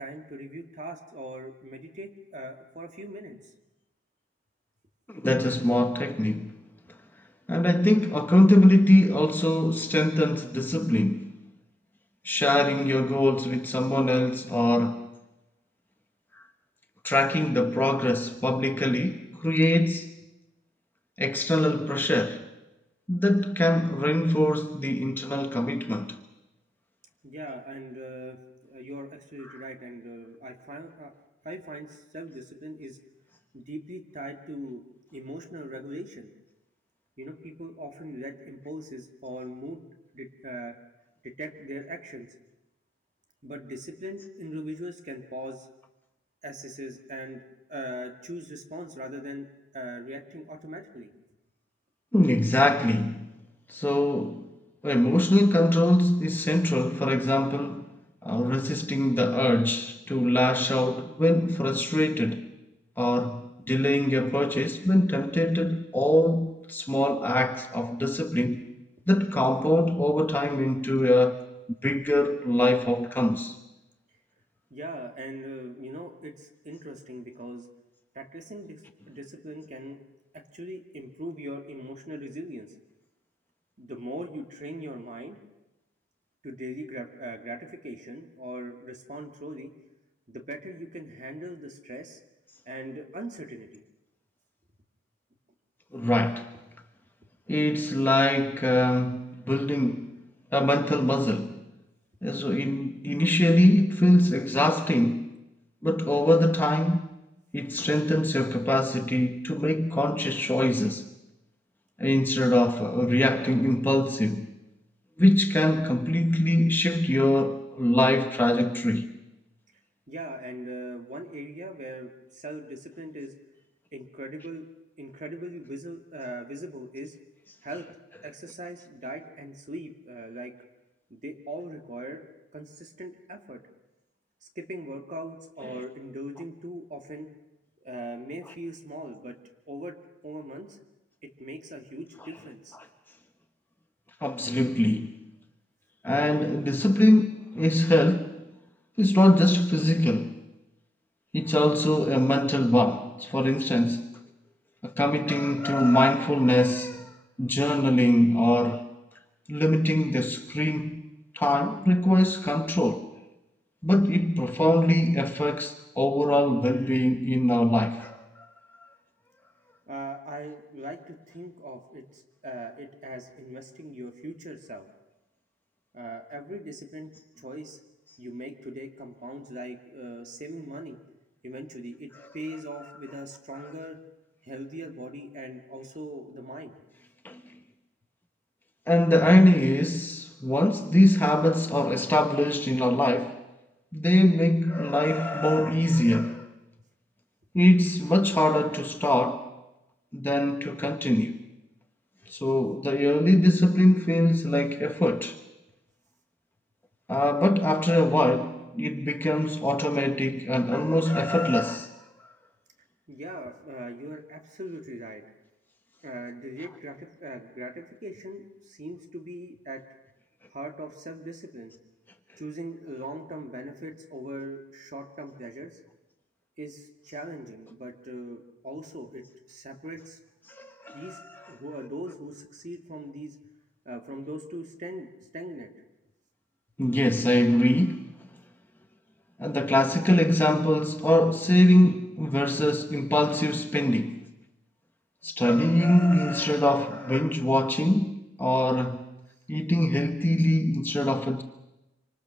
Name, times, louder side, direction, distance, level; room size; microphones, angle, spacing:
voice 1, 0.0-3.5 27.2-31.1 31.4-33.0 33.5-34.8 35.1-36.3 37.2-39.9 40.1-40.8 41.2-42.3 43.4-45.7 46.4-49.5 49.7-51.1 69.0-69.1 74.7-77.7 78.1-80.0 80.3-82.7 83.8-85.4 86.4-89.7 90.3-92.2 92.7-93.7 120.1-123.3 123.9-124.6 125.0-127.2 127.6-127.9 128.2-130.5 131.1-132.2 132.5-133.6 134.6-137.3 137.8-139.4 139.7-139.9 140.2-140.8 141.2-142.8 169.9-174.9 175.9-177.8 178.2-181.0 181.4-184.0 184.4-186.7 213.1-215.2 216.0-219.8 220.5-221.7 222.4-225.8 226.6-229.2 229.5-230.2 230.9-231.2 231.5-233.4 233.9-235.1 235.3-235.7, right 1 dB, 40° right, 2.2 m, -40 dB
voice 2, 5.1-6.5 7.5-11.3 12.2-15.0 17.0-20.1 21.2-22.4 23.1-26.2 52.1-53.3 53.7-54.5 54.8-57.8 58.2-62.5 63.0-68.7 69.1-71.4 71.8-73.6 95.9-96.5 97.5-100.0 100.5-101.5 102.2-105.3 105.8-107.1 107.5-111.0 112.0-114.5 115.2-119.1 144.2-145.1 146.0-148.3 149.0-150.4 151.3-154.1 154.8-157.1 157.4-158.8 159.5-161.0 161.3-163.0 163.8-168.3 187.2-187.4 188.9-193.4 193.9-196.5 197.5-199.4 200.1-201.4 202.3-205.4 207.1-211.9 230.5-231.1 236.8-238.1 239.4-244.2 245.2-249.0 249.5-251.4, left 1 dB, 10° left, 0.9 m, -23 dB
26.5 x 25.5 x 6.5 m
head